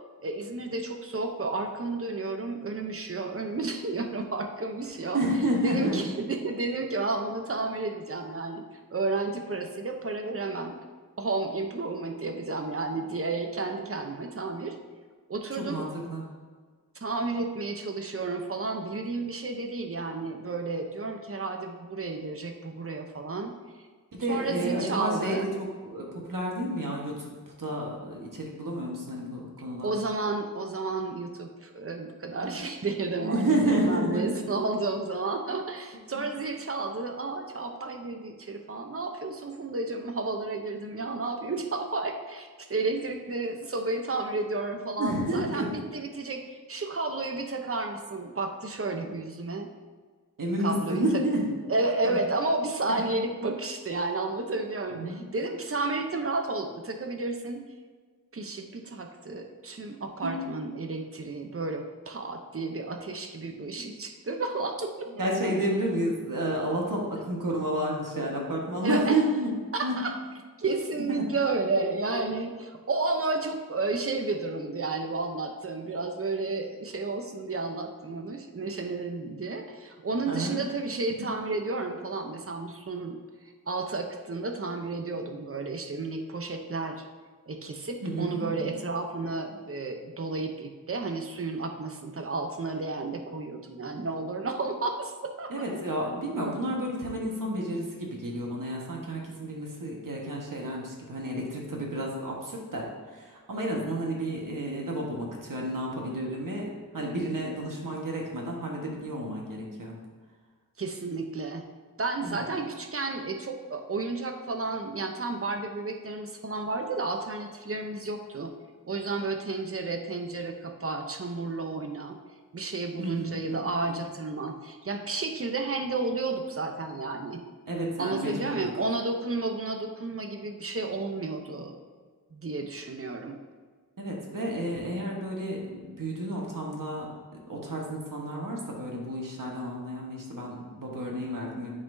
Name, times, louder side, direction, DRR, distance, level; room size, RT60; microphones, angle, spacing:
voice 1, 0.2-5.2 5.6-8.6 8.9-10.8 11.2-14.7 15.3-15.9 17.0-23.5 24.3-25.5 29.8-49.7 50.6-51.2 51.7-57.6 58.3-65.1 68.8-69.1 69.7-70.2 70.6-83.2 83.7-87.0 87.5-95.5 110.8-111.6 112.0-118.5 118.8-122.2 122.5-127.4 128.0-131.7 132.3-133.4, right 3 dB, 40° right, 4 dB, 0.8 m, -32 dB
voice 2, 5.1-6.0 15.5-16.3 24.1-27.3 27.6-29.9 32.4-32.6 33.2-34.4 45.0-45.9 50.4-51.5 52.0-52.2 52.9-53.0 54.9-55.2 60.2-60.3 63.8-63.9 65.1-69.5 69.8-69.9 71.1-71.2 80.3-80.6 88.0-88.7 95.5-110.0 112.2-112.4 123.0-123.6 123.9-124.0 127.7-128.6 134.0-137.1 137.5-141.7, right 1 dB, 65° right, -1 dB, 1.4 m, -31 dB
11.0 x 4.2 x 2.7 m, 1.5 s
wide cardioid pair, 90°, 34 cm